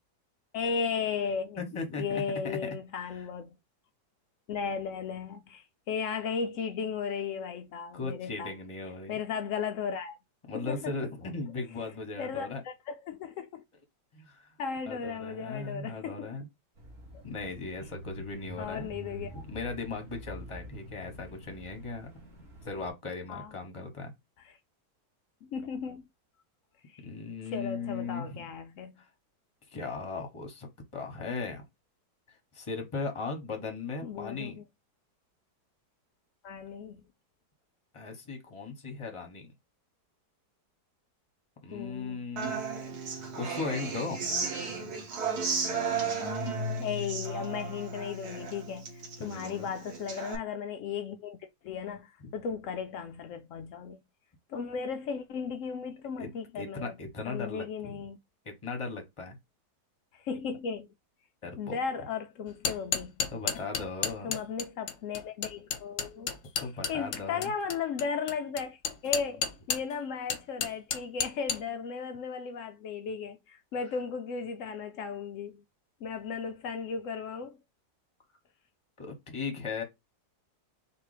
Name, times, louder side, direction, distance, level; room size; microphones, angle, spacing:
voice 1, 0.5-1.6 2.0-3.5 4.5-8.5 9.1-10.2 10.5-10.9 12.2-13.6 14.6-16.3 17.1-17.2 18.6-19.4 23.3-23.5 24.4-24.5 25.4-26.0 26.9-27.0 27.5-28.9 34.0-34.6 36.4-37.0 41.7-42.2 46.8-54.0 54.5-56.9 57.3-58.2 60.1-60.9 61.6-63.1 64.2-66.3 66.9-75.6 76.0-77.6, left 6 dB, 90° left, 0.6 m, -35 dB
voice 2, 1.6-2.7 7.9-9.2 10.5-12.6 14.1-14.5 14.9-16.5 17.2-18.9 19.5-22.1 22.6-24.1 27.0-28.5 29.0-29.1 29.7-31.6 32.3-34.6 37.9-39.5 41.6-42.6 43.3-44.2 49.2-49.7 52.2-52.3 56.2-56.3 56.5-58.0 58.4-59.4 61.4-61.8 63.3-64.4 66.6-67.5 79.0-79.8, left 4 dB, 20° left, 0.9 m, -37 dB
Bicycle / Mechanisms, 16.8-22.9, equal, 40° right, 1.4 m, -46 dB
Human voice / Acoustic guitar, 42.4-50.3, right 4 dB, 60° right, 1.7 m, -34 dB
sound 1, 62.5-69.9 70.3-71.6, left 7 dB, 60° left, 0.9 m, -32 dB
3.9 x 2.8 x 4.7 m
omnidirectional pair, 1.9 m